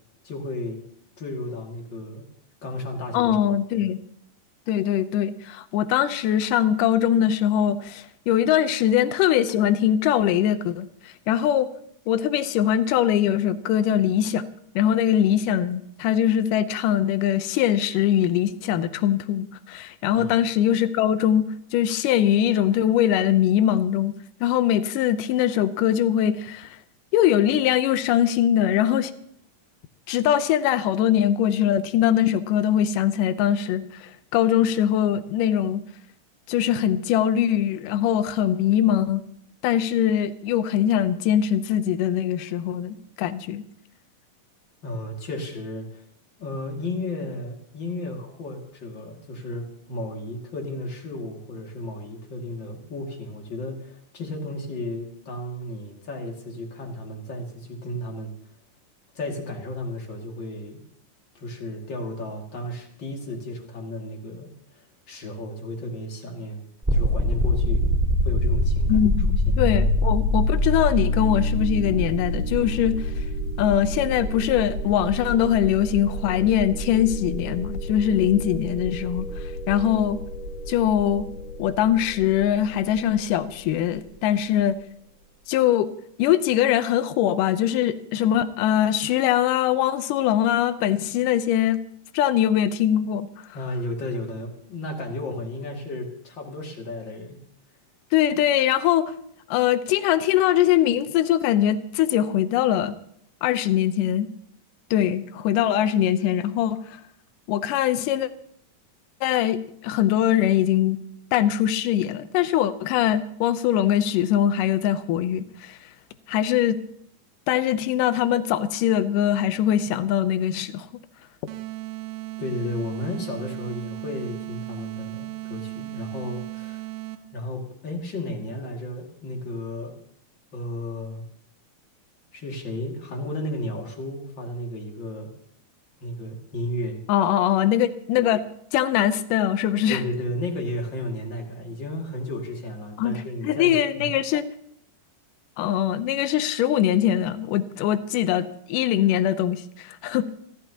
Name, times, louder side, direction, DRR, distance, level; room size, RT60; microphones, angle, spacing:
voice 1, 0.2-0.8 1.2-2.3 2.6-3.4 20.1-20.3 44.8-46.0 46.4-58.3 59.1-60.8 61.3-66.7 66.9-67.9 68.2-69.1 69.5-69.6 93.5-97.4 122.4-126.8 127.3-130.0 130.5-131.2 132.3-135.3 136.0-137.0 139.9-144.1, left 1 dB, 35° left, 1 dB, 2.6 m, -33 dB
voice 2, 3.1-4.0 4.7-11.7 12.1-14.4 14.8-21.5 21.7-24.1 24.4-26.8 27.1-29.1 30.1-35.8 36.5-39.2 39.6-43.6 68.9-69.3 69.6-73.1 73.6-79.3 79.7-80.2 80.7-81.3 81.6-84.8 85.5-85.9 86.2-91.8 92.1-93.3 98.1-99.1 99.5-102.9 103.4-104.3 104.9-107.0 107.5-108.3 109.2-111.0 111.3-115.8 116.3-116.8 117.5-120.9 137.1-140.0 143.0-144.5 145.6-150.3, left 11 dB, 75° left, 12 dB, 2.3 m, -22 dB
sound 1, 66.8-83.8, left 1 dB, 5° right, 4.1 m, -26 dB
sound 2, 121.5-127.4, right 18 dB, 85° right, 2.5 m, -36 dB
28.0 x 14.0 x 2.9 m, 0.68 s
omnidirectional pair, 4.0 m